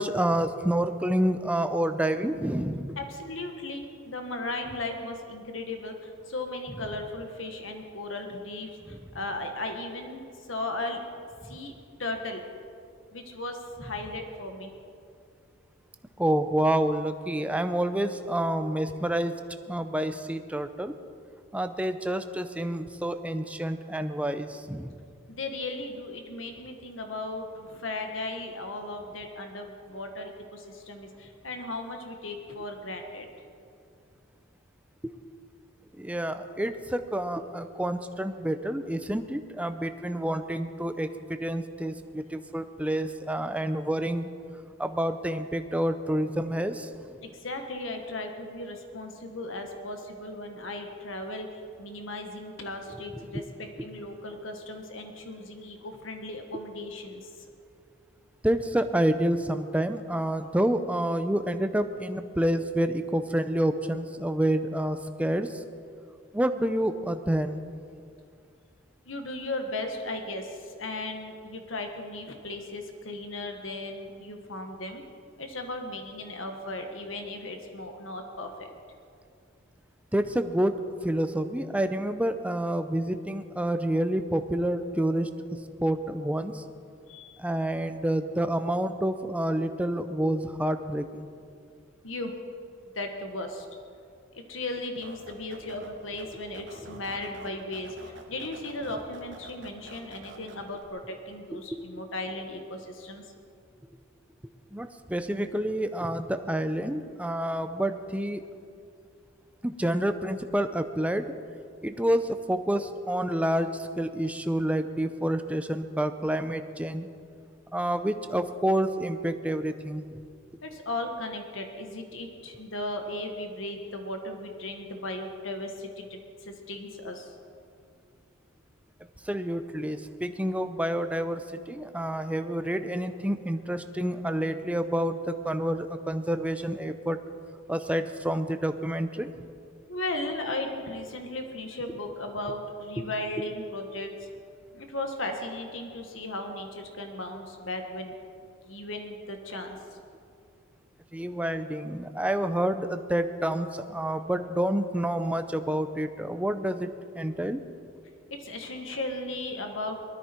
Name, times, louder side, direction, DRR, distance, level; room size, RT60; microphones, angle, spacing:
voice 1, 0.0-3.0 8.9-9.0 11.4-11.6 16.2-19.3 19.7-20.9 21.5-25.0 35.0-35.1 36.0-44.3 44.8-47.1 53.2-53.4 53.8-53.9 58.4-65.6 66.3-67.6 80.1-85.3 85.8-86.6 87.4-91.3 101.5-102.0 104.7-108.4 109.6-111.3 111.8-117.1 117.7-120.0 129.2-137.2 137.7-139.3 143.0-143.1 151.1-157.6, right 1 dB, 5° right, 9 dB, 0.6 m, -28 dB
voice 2, 3.0-11.0 11.4-11.7 12.0-12.4 13.1-14.7 25.3-33.3 47.2-51.5 51.8-57.3 69.1-75.0 75.4-78.7 87.1-87.3 92.0-92.3 92.9-93.7 94.3-103.2 120.6-127.3 139.9-144.3 144.7-148.2 148.7-149.8 158.3-160.0, left 2 dB, 80° left, 4 dB, 1.6 m, -36 dB
sound 1, 95.0-100.9, right 2 dB, 65° right, 1.5 m, -48 dB
19.5 x 13.0 x 4.5 m, 2.3 s
head